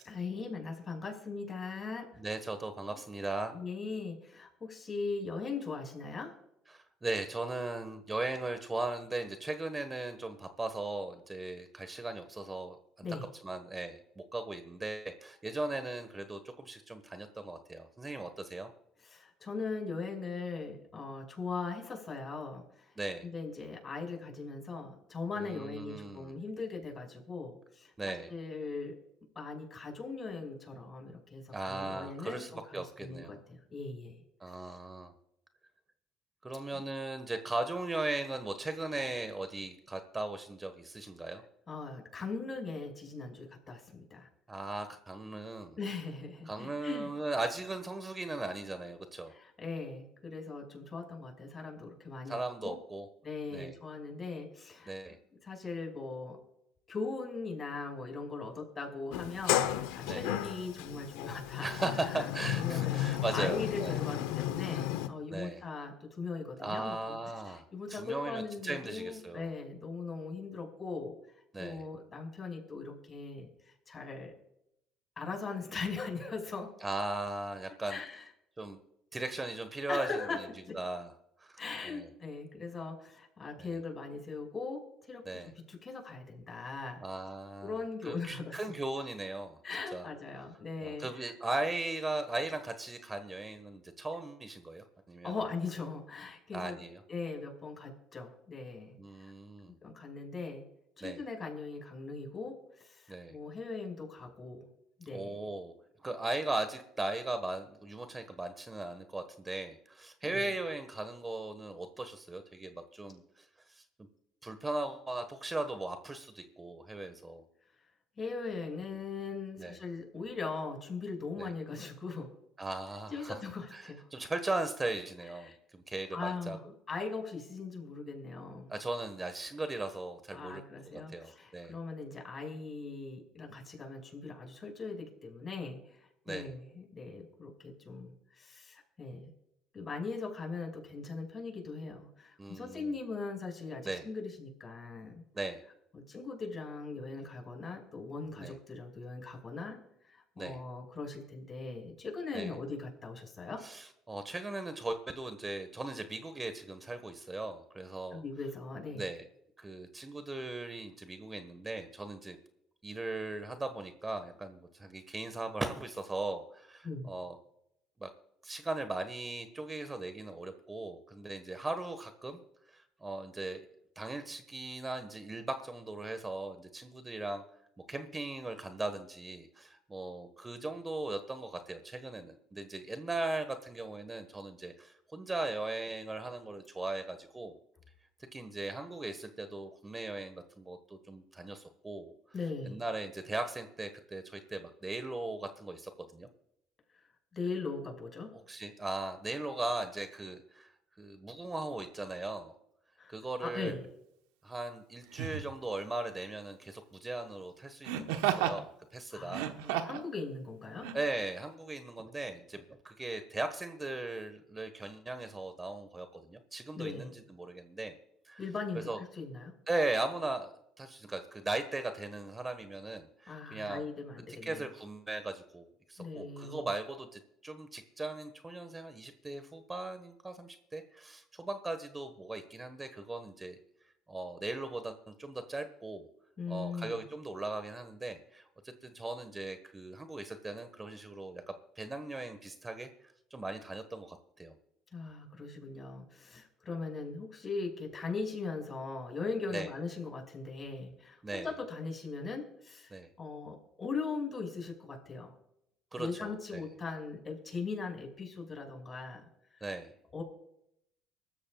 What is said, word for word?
아이, 만나서 반갑습니다. 네, 저도 반갑습니다. 네. 혹시 여행 좋아하시나요? 네, 저는 여행을 좋아하는데 인제 최근에는 좀 바빠서 인제 갈 시간이 없어서 네. 안타깝지만 예 못 가고 있는데 예전에는 그래도 쪼끔씩 좀 다녔던 것 같아요. 선생님은 어떠세요? 저는 여행을 어 좋아했었어요. 네. 근데 인제 아이를 가지면서 저만의 여행이 쪼끔 음. 힘들게 돼 가지고 네. 사실 많이 가족 여행처럼 이렇게 해서 가는 아 그럴 여행을 좀 수밖에 가고 있는 것 없겠네요. 같아요. 예예. 아. 그러면은 인제 가족 여행은 뭐 최근에 어디 갔다 오신 적 있으신가요? 어 강릉에 지지난주에 갔다 왔습니다. 아 강릉. 네. 강릉은 아직은 성수기는 아니잖아요. 그쵸? 예. 그래서 좀 좋았던 것 같아요. 사람도 그렇게 많이 사람도 없고. 없고. 네. 네. 좋았는데 네. 사실 뭐 교훈이나 뭐 이런 걸 얻었다고 하면 네. "자체력이 정말 중요하다." 왜냐면 맞아요. 아이를 네. 데려가기 때문에 어 네. 유모차 또 두 명이거든요. 그래서 아 유모차 두 끌고 명이면 진짜 가는데도 힘드시겠어요. 예 너무너무 힘들었고 네. 또 남편이 또 이렇게 잘 알아서 하는 스타일이 아니라서 아 약간 좀 디렉션이 좀 필요하신 네. 류인가. 네. 네. 그래서 아 네. 계획을 많이 세우고 체력도 좀 네. 비축해서 가야 된다. 아 고런 그 교훈을 기 큰 얻었습니다. 교훈이네요 진짜. 맞아요. 어 네. 그럼 이 아이가 아이랑 같이 간 여행은 이제 처음이신 거예요? 어 아니면 아니죠. 아 계속 아니에요? 예 몇 번 갔죠. 네. 몇 음. 번 갔는데 네. 최근에 간 여행이 강릉이고 네. 뭐 해외여행도 가고 네. 어. 그 아이가 아직 나이가 많 유모차니까 많지는 않을 것 같은데 네. 해외여행 가는 거는 어떠셨어요? 되게 막 좀 좀 불편하거나 또 혹시라도 뭐 아플 수도 있고 해외에서. 해외여행은 네. 사실 오히려 준비를 너무 많이 네. 해 가지고 아 재밌었던 것 같아요. 좀 철저한 스타일이시네요. 좀 계획을 많이 아 짜고. 아이가 혹시 있으신지 모르겠네요. 아 저는 아직 싱글이라서 잘 아 모를 것 그러세요? 같아요. 네. 그러면은 인제 아이랑 같이 가면 준비를 아주 철저히 해야 되기 때문에 네. 네 네 고렇게 좀 예 그 많이 해서 가면은 또 괜찮은 편이기도 해요. 그럼 음. 선생님은 사실 아직 네. 싱글이시니깐 네. 뭐 친구들이랑 여행을 가거나 또 원 네. 가족들이랑도 여행 가거나 네. 어 그러실 텐데 최근에는 네. 어디 갔다 오셨어요? 어 최근에는 저희도 인제 저는 이제 미국에 지금 살고 있어요. 아 그래서 미국에서. 네. 네 그 친구들이 이제 미국에 있는데 저는 인제 일을 하다 보니까 약간 뭐 자기 개인 사업을 하고 있어서 음. 어 막 시간을 많이 쪼개서 내기는 어렵고 근데 인제 하루 가끔 어 인제 당일치기나 인제 일 박 정도로 해서 인제 친구들이랑 뭐 캠핑을 간다든지 뭐 그 정도였던 것 같아요 최근에는. 근데 이제 옛날 같은 경우에는 저는 인제 혼자 여행을 하는 거를 좋아해 가지고 특히 인제 한국에 있을 때도 국내 여행 같은 것도 좀 다녔었고 네. 옛날에 인제 대학생 때 그때 저희 때 막 네일로 같은 거 있었거든요. 네일로가 뭐죠? 혹시 아 네일로가 인제 그 그 무궁화호 있잖아요. 아 그거를 예. 한 일 주일 정도 얼마를 내면은 계속 무제한으로 탈 수 있는 게 있어요 그 패스가. 그게 한국에 있는 건가요? 예. 한국에 있는 건데 이제 그게 대학생들을 겨냥해서 나온 거였거든요. 지금도 네. 있는지는 모르겠는데 일반인도 탈 그래서 수 있나요? 예 아무나 탈 수 그러니까 그 나이대가 되는 사람이면은 아 그냥 나이 들면 안 그 티켓을 되겠네요. 구매해 가지고 있었고 그거 네. 말고도 이제 좀 직장인 초년생 한 이십 대 후반인가 삼십 대 초반까지도 뭐가 있긴 한데 그거는 인제 어 네일로보다는 좀 더 짧고 어 가격이 음. 좀 더 올라가긴 하는데 어쨌든 저는 인제 그 한국에 있을 때는 그런 식으로 약간 배낭여행 비슷하게 좀 많이 다녔던 것 같아요. 아 그러시군요. 그러면은 혹시 이렇게 다니시면서 여행 경험이 네. 많으신 것 같은데 혼자 또 네. 다니시면은 네. 어 어려움도 있으실 것 같아요. 그렇죠. 예상치 네. 못한 에 재미난 에피소드라든가 네. 어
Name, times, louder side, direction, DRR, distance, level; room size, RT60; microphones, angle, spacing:
voice 1, 0.1-2.1 2.9-3.0 3.5-6.3 13.0-13.3 19.0-22.9 23.2-29.0 29.4-34.2 36.7-36.8 41.7-44.3 45.8-47.1 49.3-52.8 53.2-54.9 55.4-56.4 56.9-61.7 62.2-62.3 62.6-67.2 67.5-71.1 71.6-73.5 73.9-74.3 75.2-76.7 77.9-78.3 79.9-80.8 81.6-84.8 85.1-85.2 85.7-87.0 87.6-88.6 89.6-91.1 95.2-96.8 97.1-99.3 99.8-100.6 101.0-104.7 105.0-105.4 110.2-110.5 118.2-122.3 123.1-124.1 125.4-125.6 126.1-126.6 126.9-128.7 130.3-136.0 136.3-139.3 139.7-145.2 145.9-149.8 150.1-153.6 158.1-159.1 166.8-167.1 192.3-192.8 197.3-198.3 203.0-203.1 203.4-203.8 209.1-210.9 216.8-217.2 218.4-219.5 223.3-224.6 226.0-226.7 236.4-237.0 244.9-255.3 255.9-259.3 259.6-259.7 260.1-260.2, left 4 dB, 35° left, 2 dB, 5.6 m, -40 dB
voice 2, 2.2-3.6 6.7-13.0 13.4-18.7 23.0-23.3 25.4-26.3 28.0-28.3 31.5-33.4 34.4-35.1 36.4-41.4 44.5-45.8 46.4-49.3 52.3-53.1 53.5-53.8 54.9-55.2 60.0-60.3 61.6-64.0 65.3-65.6 66.6-69.5 71.5-71.8 76.8-78.0 78.6-78.8 79.1-80.5 80.7-81.1 81.4-82.1 83.6-83.8 85.2-85.5 87.0-89.6 89.9-90.1 90.3-90.4 90.8-95.4 96.5-97.0 99.0-99.8 101.0-101.2 103.1-103.4 105.1-105.7 106.0-113.8 114.4-117.4 119.6-119.8 121.4-121.5 122.6-123.4 123.7-126.7 128.7-131.8 136.3-136.5 142.4-143.0 143.8-144.0 145.3-145.6 148.4-148.6 150.4-150.6 152.3-152.5 153.6-158.2 158.9-159.2 159.6-162.4 162.8-167.4 168.0-168.1 168.4-172.4 172.7-173.6 173.9-177.4 177.8-187.6 188.3-192.1 192.6-196.3 198.5-200.7 201.0-202.5 203.1-203.8 204.4-209.5 210.9-218.0 218.2-218.4 218.9-219.0 219.7-223.8 224.4-233.6 234.1-236.1 236.5-242.9 243.3-244.5 249.5-249.7 251.2-251.5 252.9-253.1 255.9-256.6 259.6-259.9, right 2 dB, 20° right, 9 dB, 1.5 m, -38 dB
Sliding door, 59.1-65.1, left 13 dB, 80° left, 0.9 m, -33 dB
Laughter, 203.6-203.8 205.1-205.5 207.8-208.6 209.2-210.1 210.8-211.0, right 11 dB, 85° right, 1.1 m, -32 dB
24.0 x 13.5 x 2.4 m, 0.77 s
hypercardioid pair, 70°, 0 cm